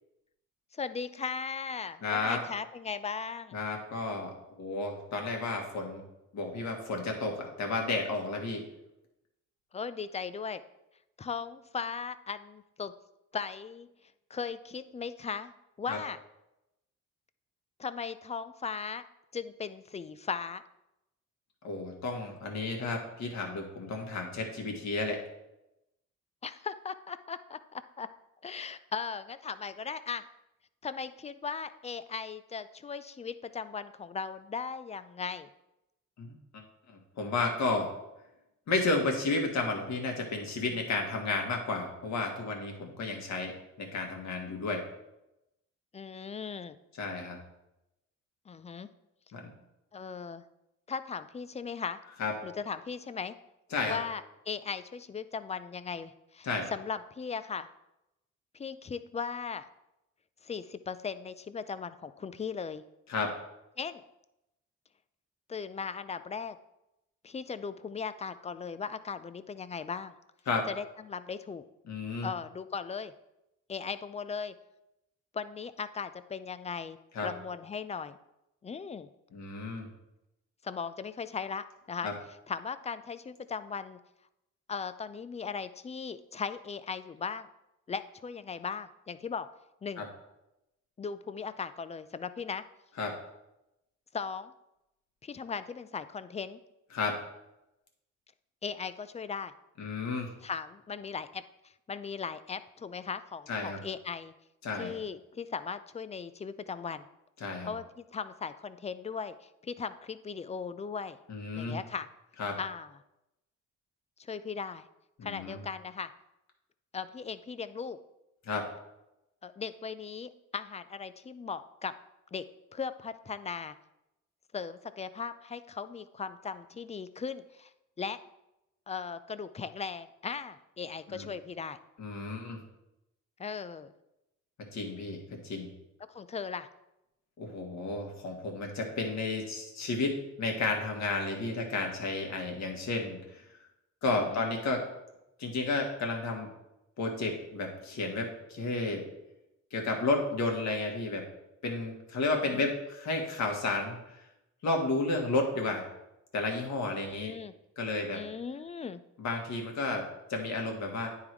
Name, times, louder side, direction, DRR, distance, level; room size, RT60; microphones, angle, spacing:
voice 1, 0.7-3.5 9.7-10.6 11.2-12.9 13.3-13.9 14.3-15.5 15.8-16.2 17.8-19.0 19.3-20.6 26.4-28.1 28.4-30.2 30.8-35.5 45.9-46.8 48.5-48.9 49.9-50.4 50.9-52.0 52.4-53.3 53.9-57.7 58.5-59.6 60.4-62.8 63.8-64.0 65.5-66.6 67.2-70.1 70.7-71.6 72.2-73.1 73.7-74.5 75.3-77.0 77.2-78.2 78.6-79.1 80.6-82.1 82.5-84.0 84.7-87.5 87.9-89.5 89.8-90.1 91.0-92.6 94.1-94.5 95.2-96.6 98.6-99.5 100.4-104.3 104.8-107.1 107.7-111.2 111.6-112.1 112.6-112.9 114.2-114.9 115.2-116.1 116.9-118.0 119.4-121.9 122.3-122.5 122.7-123.7 124.5-127.7 128.0-128.2 128.9-131.8 133.4-133.9 136.0-136.7 144.2-144.4 152.5-152.7 157.0-157.5 158.1-159.0, left 6 dB, 20° left, 13 dB, 0.4 m, -38 dB
voice 2, 2.0-2.4 3.5-4.3 4.6-6.0 6.3-8.6 15.9-16.0 21.6-25.2 36.2-36.6 36.9-37.9 38.7-44.8 47.0-47.4 49.3-49.5 52.2-52.3 53.7-54.0 56.4-56.7 63.1-63.3 70.5-70.7 71.9-72.3 77.1-77.3 79.3-79.9 82.0-82.1 90.0-90.1 93.0-93.1 96.9-97.2 99.8-100.3 103.5-103.8 104.6-105.0 107.4-107.7 111.3-111.8 112.4-112.6 115.2-115.6 118.4-118.7 131.1-131.3 132.0-132.6 134.7-135.7 137.4-140.1 140.4-143.4 144.0-144.8 145.4-146.5 147.0-149.1 149.7-151.3 151.6-154.0 154.6-155.9 156.3-157.3 157.8-158.2 159.2-161.1, left 3 dB, 65° left, 2 dB, 1.7 m, -32 dB
9.6 x 3.7 x 4.6 m, 0.90 s
cardioid pair, 90°, 30 cm